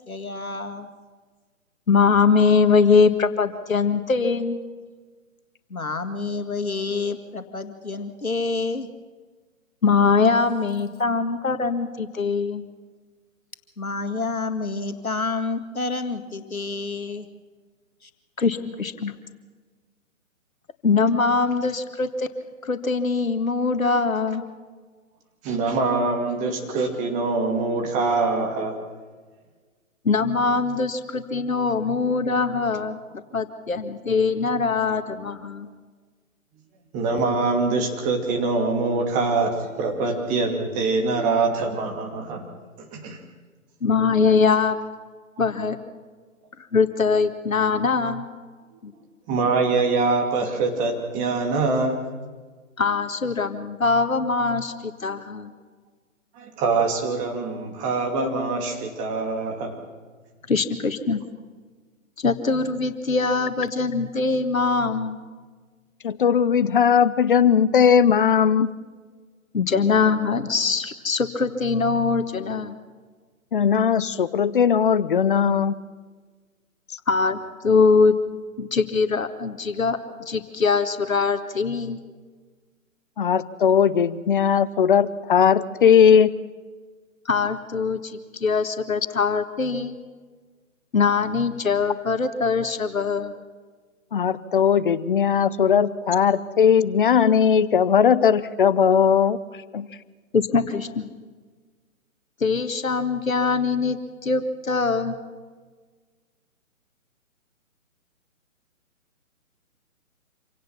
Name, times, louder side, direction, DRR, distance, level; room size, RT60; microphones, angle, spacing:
voice 1, 0.1-0.9 5.7-8.9 13.8-17.3 18.0-18.1, left 3 dB, 90° left, 6 dB, 2.2 m, -29 dB
voice 2, 1.9-4.6 9.8-12.7 18.4-19.1 20.8-22.3 22.6-24.5 30.1-33.0 33.3-35.7 43.8-44.8 45.4-45.8 46.7-48.3 48.8-48.9 52.8-55.5 60.5-61.2 62.2-65.2 69.5-72.7 77.1-78.1 78.6-82.0 87.3-90.0 90.9-93.3 100.3-101.1 102.4-105.1, left 4 dB, 75° left, 9 dB, 1.8 m, -22 dB
voice 3, 25.4-28.7 36.9-42.5 42.8-43.2 48.7-48.8 49.3-52.0 56.4-59.8, right 3 dB, 20° right, 3 dB, 2.5 m, -24 dB
voice 4, 66.0-68.7 73.5-75.8 83.2-86.3 94.1-99.4 99.7-99.9, left 7 dB, 40° left, 17 dB, 0.7 m, -18 dB
26.5 x 17.5 x 5.9 m, 1.4 s
figure-of-eight pair, 140°, 41 cm